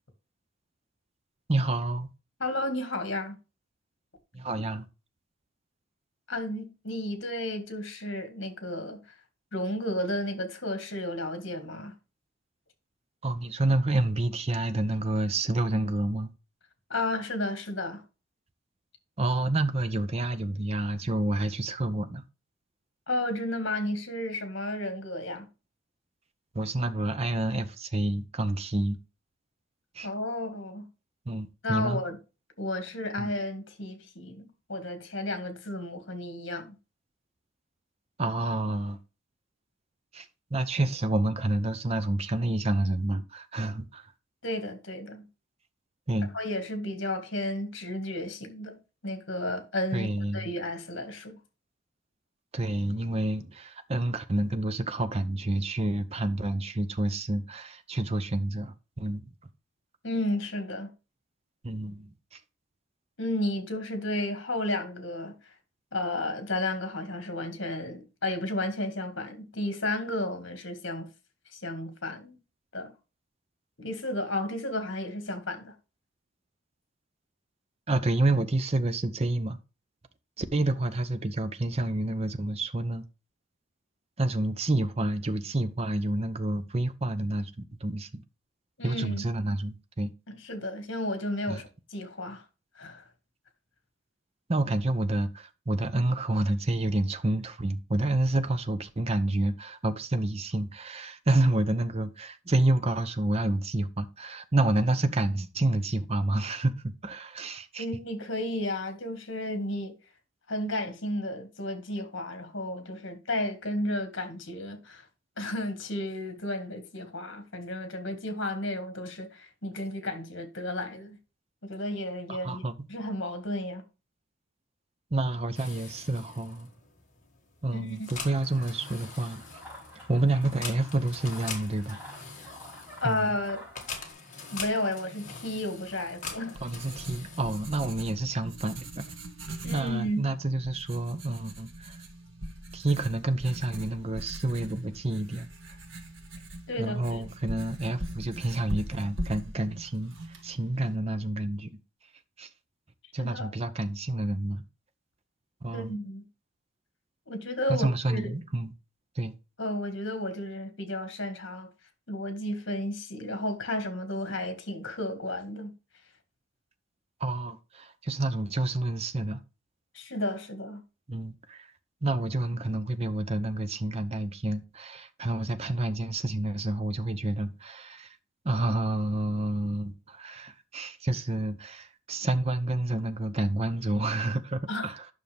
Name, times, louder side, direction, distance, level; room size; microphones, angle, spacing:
voice 1, 1.5-2.1 4.3-4.9 13.2-16.3 19.2-22.2 26.5-29.0 29.9-30.1 31.3-32.0 33.2-33.3 38.2-39.0 40.1-44.1 46.1-46.3 49.9-50.5 52.5-59.3 61.6-62.4 77.9-79.6 80.4-83.1 84.2-87.5 87.8-88.2 88.8-90.1 91.5-91.6 94.5-107.9 122.3-122.9 125.1-126.7 127.6-129.4 130.1-132.0 133.0-133.3 136.6-139.1 139.7-142.0 142.7-145.5 146.8-150.1 150.4-151.8 152.4-152.5 153.1-154.6 155.6-155.9 157.7-158.7 159.2-159.3 167.2-169.4 171.1-171.7 172.0-178.2 178.4-185.1, right 2 dB, 30° right, 0.7 m, -29 dB
voice 2, 2.4-3.4 6.3-9.0 9.5-11.9 16.9-18.0 23.1-25.5 30.0-30.9 31.6-32.2 32.6-36.7 44.4-45.3 46.3-50.1 50.3-51.4 60.0-60.9 63.2-65.3 65.9-71.1 71.5-72.4 72.7-72.9 73.8-75.8 88.8-89.3 90.3-92.4 92.8-93.1 107.8-110.0 110.5-115.1 115.4-121.2 121.6-122.6 122.9-123.8 127.7-128.1 133.0-133.6 134.5-136.6 139.6-140.3 146.7-147.2 153.2-153.5 155.7-156.2 157.3-158.3 159.6-161.7 162.1-165.7 169.9-170.8 184.7-184.9, left 1 dB, 65° left, 1.9 m, -32 dB
sound 1, 125.5-138.3, left 5 dB, 40° left, 1.9 m, -43 dB
sound 2, 128.1-134.1, equal, 10° right, 4.3 m, -48 dB
Writing, 136.2-151.0, right 1 dB, 80° right, 1.6 m, -41 dB
9.4 x 6.3 x 3.4 m
head